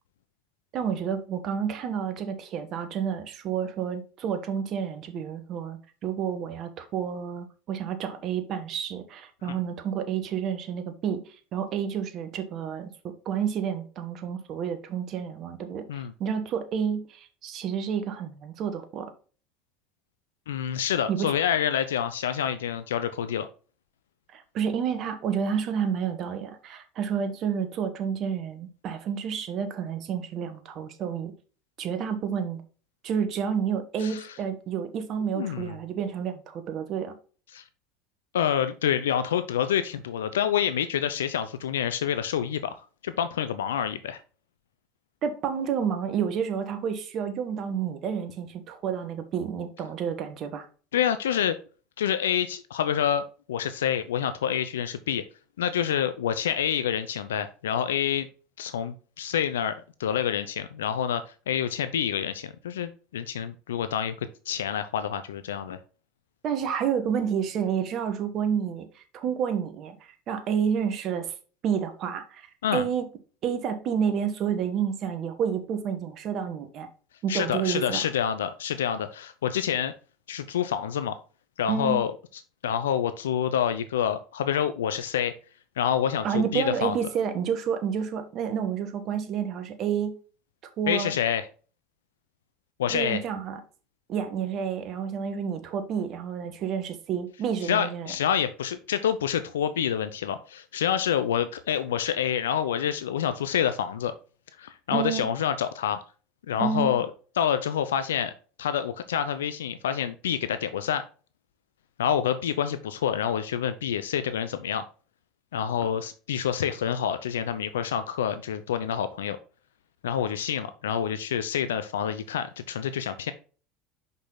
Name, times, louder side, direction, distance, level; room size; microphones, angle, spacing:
voice 1, 0.7-19.1 21.1-21.3 24.3-31.3 31.8-32.6 33.0-37.1 45.2-50.7 66.4-71.3 71.6-73.1 73.4-76.9 77.2-78.1 81.7-82.0 86.2-90.1 90.8-91.1 92.9-93.6 94.1-98.1 104.9-105.3 106.6-107.0, right 7 dB, 50° right, 1.2 m, -30 dB
voice 2, 20.5-23.5 34.0-34.3 35.3-35.7 37.5-37.6 38.3-44.2 50.9-51.6 52.0-53.2 53.5-55.2 55.6-58.3 58.6-59.7 60.0-65.8 72.6-72.9 77.3-79.9 80.3-81.1 81.6-82.1 82.6-85.3 85.8-87.0 90.9-91.4 92.8-93.2 97.6-104.1 104.6-106.0 106.5-107.1 107.4-108.3 108.6-111.0 112.0-114.8 115.5-119.4 120.0-123.3, left 9 dB, 80° left, 0.4 m, -27 dB
5.9 x 5.4 x 3.8 m
hypercardioid pair, 70°, 0 cm